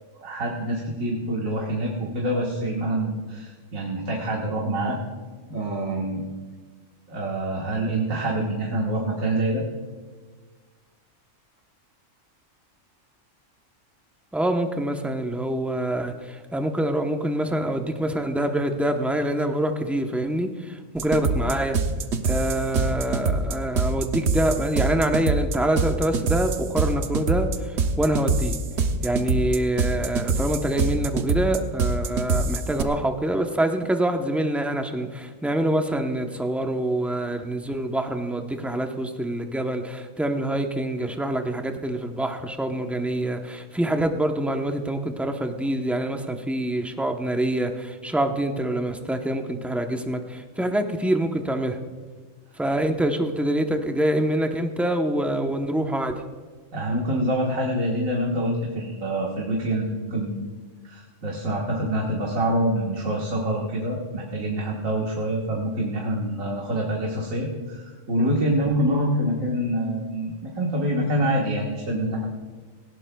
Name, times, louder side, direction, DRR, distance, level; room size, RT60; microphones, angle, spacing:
voice 1, 0.2-5.0 5.5-6.2 7.1-9.6 56.7-60.5 60.8-72.3, right 1 dB, 80° right, -1 dB, 1.9 m, -26 dB
voice 2, 14.3-21.8 22.3-28.6 29.0-51.8 52.5-56.2, right 1 dB, ahead, 4 dB, 0.6 m, -25 dB
sound 1, 21.0-32.8, right 3 dB, 60° right, 1.1 m, -24 dB
19.0 x 16.5 x 2.3 m, 1.5 s
omnidirectional pair, 1.4 m